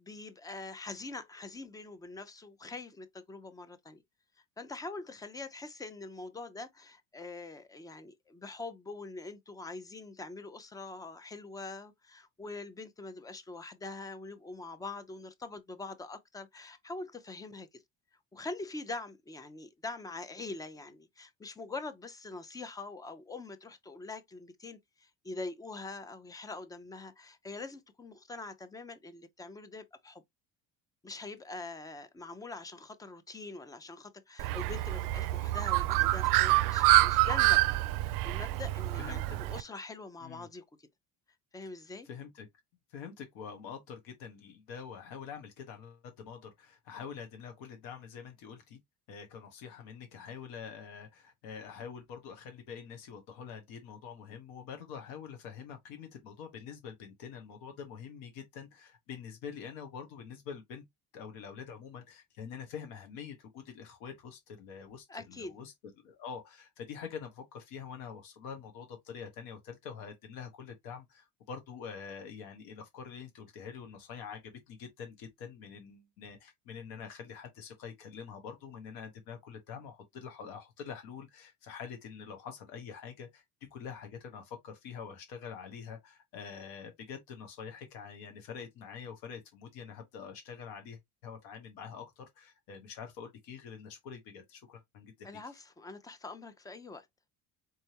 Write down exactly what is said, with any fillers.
بيبقى حزين حزين بينه وبين نفسه وخايف من التجربة مرة تانية. فأنت حاول تخلّيها تحس إن الموضوع ده آآ يعني بحُب وإن أنتم عايزين تعملوا أسرة حلوة والبنت ما تبقاش لوحدها ونبقوا مع بعض ونرتبط ببعض أكتر. حاول تفهّمها كده، وخلّي في دعم، يعني دعم ع عيلة يعني، مش مجرّد بس نصيحة و أو أم تروح تقول لها كلمتين يضايقوها أو يحرقوا دمها. هي لازم تكون مقتنعة تمامًا إن اللي بتعمله ده يبقى بحُب. مش هيبقى معمول عشان خاطر روتين والّا عشان خاطر البنت ما تبقاش لوحدها ويبقى عندها أخوات. مش مش ده المبدأ. المبدأ إن إنكم فهمتِك. تبقوا أسرة حلوة مع إمم. بعضيكم كده. فاهم إزاي؟ فهمتِك، فهمتِك ومقدّر جدًا ل ده وهاحاول أعمل كده على قد ما أقدر، هاحاول أقدّم لها كل الدعم زي ما أنتِ قُلتِ آآ كنصيحة منِّك، هاحاول آآ آآ أحاول برضه أخلّي باقي الناس يوضّحوا لها قد إيه الموضوع مهم، وبرضه هاحاول أفهّمها قيمة الموضوع بالنسبة لبنتنا. الموضوع ده مهم جدًا بالنسبة لي أنا وبرضه بالنسبة للبنت أو للأولاد عمومًا، لإن أنا فاهم أهمية وجود الإخوات وسط ال وسط ال أكيد. وسط ال آه، فدي حاجة أنا بافكّر فيها وأنا هاوصّل لها الموضوع ده بطريقة تانية وتالتة وهاقدّم لها كل الدعم. وبرضه آآ يعني الأفكار اللي أنتِ قُلتيها لي والنصايح عجبتني جدًا، جدًا، من إن من إن أنا أخلّي حد ثقة يكلمها برضه، ومن إن أنا أقدّم لها كل الدعم وأحط لها ح أحط لها حلول في حالة إن لو حصل أي حاجة. دي كلها حاجات أنا هافكّر فيها وهاشتغل عليها. آآ بجد نصايحِك ع يعني فرقت معايا وفرقت في مودي. أنا هابدأ أشتغل عليها وأتعامل معاها أكتر. آآ مش عارف أقول لِك إيه غير إني أشكرِك بجد. شكرًا جدًا ليكِ. العفو، أنا تحت أمرك في أي وقت.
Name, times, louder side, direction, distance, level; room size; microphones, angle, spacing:
voice 1, 0.0-4.0 4.6-17.8 18.3-30.2 31.0-37.6 38.0-40.9 41.5-42.1 65.1-65.5 95.2-97.1, left 3 dB, 10° left, 0.5 m, -44 dB
Bird, 34.4-39.6, right 17 dB, 70° right, 0.5 m, -27 dB
voice 2, 39.0-39.4 40.2-40.5 42.0-42.5 42.9-48.8 49.1-60.8 61.1-65.7 66.0-83.4 83.7-95.4, left 7 dB, 85° left, 1.3 m, -45 dB
4.5 x 3.3 x 2.8 m
cardioid pair, 140°, 35 cm